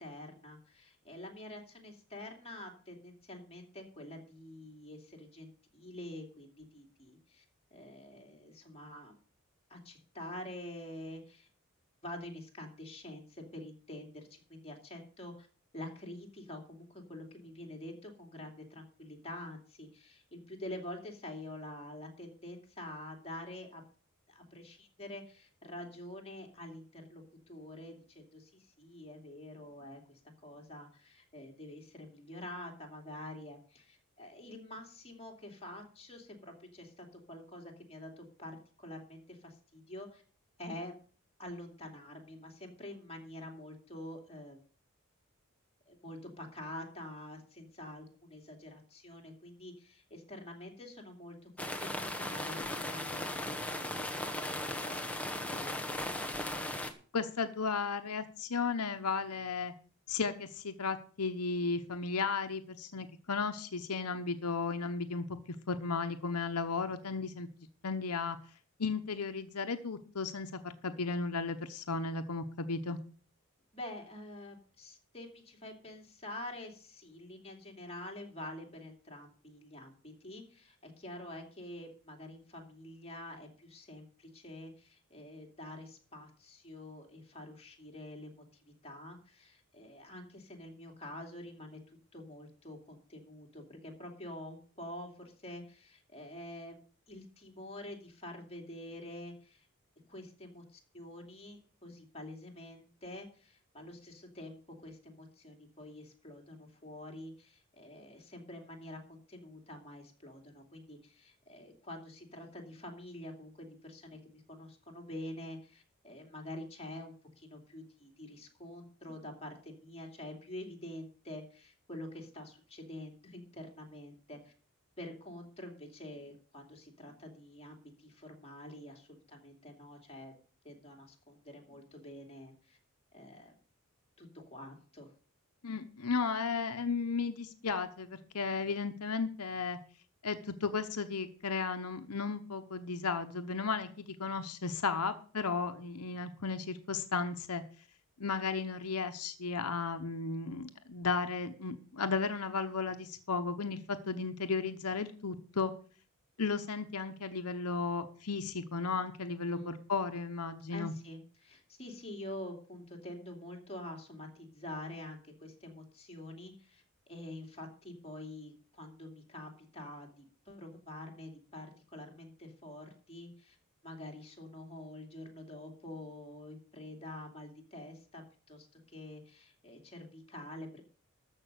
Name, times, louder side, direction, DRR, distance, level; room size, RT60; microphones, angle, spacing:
voice 1, 0.0-7.4 7.7-9.2 9.7-11.5 12.0-15.5 15.7-23.8 24.3-40.2 40.6-41.0 41.4-44.6 45.9-56.0 73.7-91.8 92.1-96.8 97.1-99.7 100.1-124.5 125.0-130.3 130.6-132.8 133.1-133.5 134.2-135.1 159.5-159.8 160.7-166.8 167.1-173.6 173.8-180.8, left 1 dB, 30° left, 1 dB, 2.8 m, -47 dB
sound 1, 51.6-56.9, left 1 dB, 5° left, 1.2 m, -37 dB
voice 2, 57.1-59.7 60.1-65.2 65.7-67.5 67.8-68.4 68.8-73.0 135.6-139.8 140.2-147.6 148.2-155.7 156.4-160.9, left 4 dB, 90° left, 8 dB, 1.0 m, -34 dB
13.5 x 5.5 x 7.9 m, 0.41 s
head